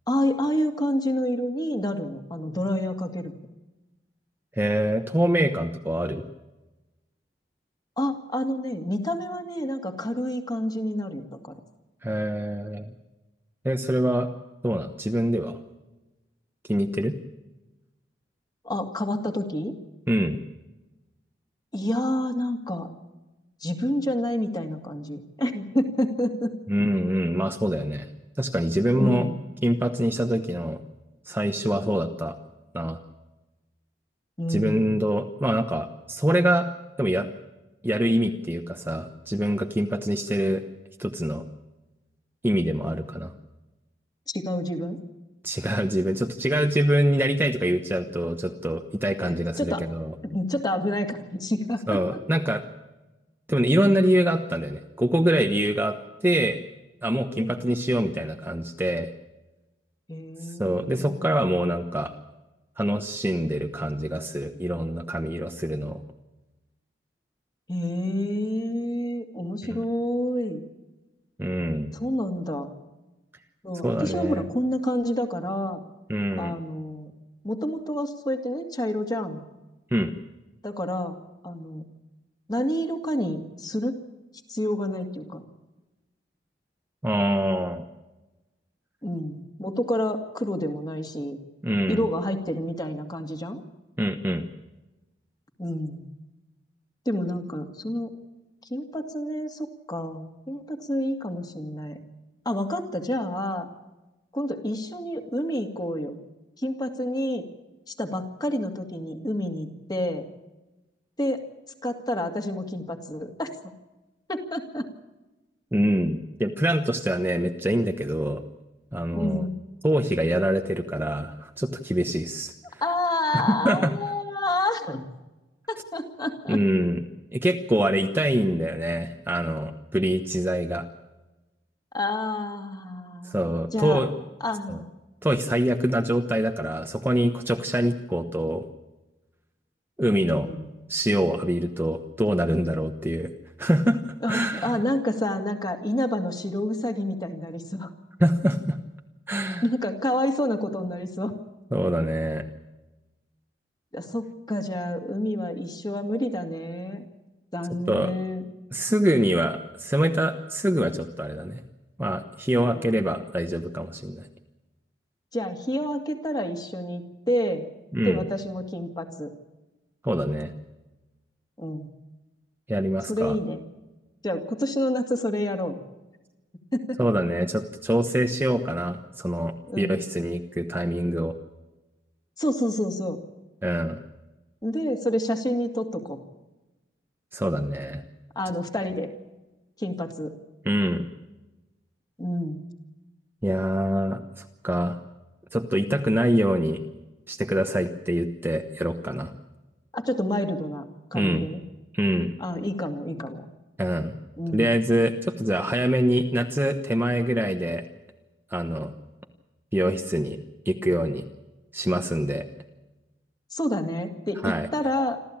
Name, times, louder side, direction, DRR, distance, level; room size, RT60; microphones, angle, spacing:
voice 1, 0.1-3.3 8.0-11.5 18.6-19.7 21.7-22.9 23.6-26.5 29.0-29.3 34.4-34.9 44.3-45.0 49.3-49.8 50.2-52.0 57.4-57.6 60.1-61.5 67.7-70.6 71.9-72.7 73.6-75.8 76.4-77.1 77.4-79.4 80.6-81.8 82.5-84.0 84.5-85.4 89.0-91.4 91.9-93.6 95.6-96.0 97.1-98.1 98.7-102.0 102.5-103.7 104.3-106.2 106.6-107.4 107.9-110.2 111.2-111.4 111.8-113.5 114.3-114.9 119.1-119.6 122.8-125.0 125.7-126.6 131.9-133.4 133.7-134.0 134.4-134.9 140.4-140.8 144.2-147.9 149.6-151.3 153.9-157.0 157.5-158.4 162.7-163.0 165.3-167.7 168.0-169.3 171.6-171.9 173.1-173.6 174.2-175.8 176.7-177.0 179.7-180.0 182.4-183.2 184.6-186.2 188.4-189.1 189.8-190.3 192.2-192.6 199.9-200.8 201.1-201.6 202.4-203.4 204.4-204.7 213.5-215.2, left 1 dB, 20° left, 5 dB, 2.3 m, -28 dB
voice 2, 4.5-6.3 12.0-12.9 13.6-14.3 14.6-15.6 16.7-17.2 20.1-20.4 26.7-28.1 28.4-29.3 29.6-30.8 31.3-32.3 32.7-33.0 34.5-36.7 37.0-37.3 37.8-40.6 41.0-41.4 42.4-43.3 45.4-50.1 51.9-52.6 53.5-56.0 56.2-56.6 57.0-59.1 60.4-62.1 62.8-66.0 69.6-69.8 71.4-71.9 73.8-74.4 76.1-76.5 79.9-80.1 87.0-87.8 91.6-92.0 94.0-94.4 115.7-118.4 118.9-119.5 119.8-122.8 123.3-123.9 126.5-127.0 127.3-130.8 133.2-134.1 134.7-134.8 135.2-138.6 140.0-140.5 140.9-143.3 143.6-144.0 144.3-144.8 148.2-148.8 149.3-149.6 151.7-152.5 157.9-158.1 158.7-161.6 162.0-164.3 167.9-168.2 170.0-170.5 172.7-173.4 177.0-181.4 183.6-184.0 187.3-188.0 190.6-191.1 193.4-195.0 195.5-196.8 197.3-199.3 201.1-201.5 201.9-202.3 203.8-204.1 204.5-207.8 208.5-208.9 209.7-210.4 210.6-211.3 211.7-212.4 214.4-214.7, equal, 10° right, 5 dB, 1.1 m, -25 dB
27.0 x 14.0 x 8.7 m, 1.1 s
head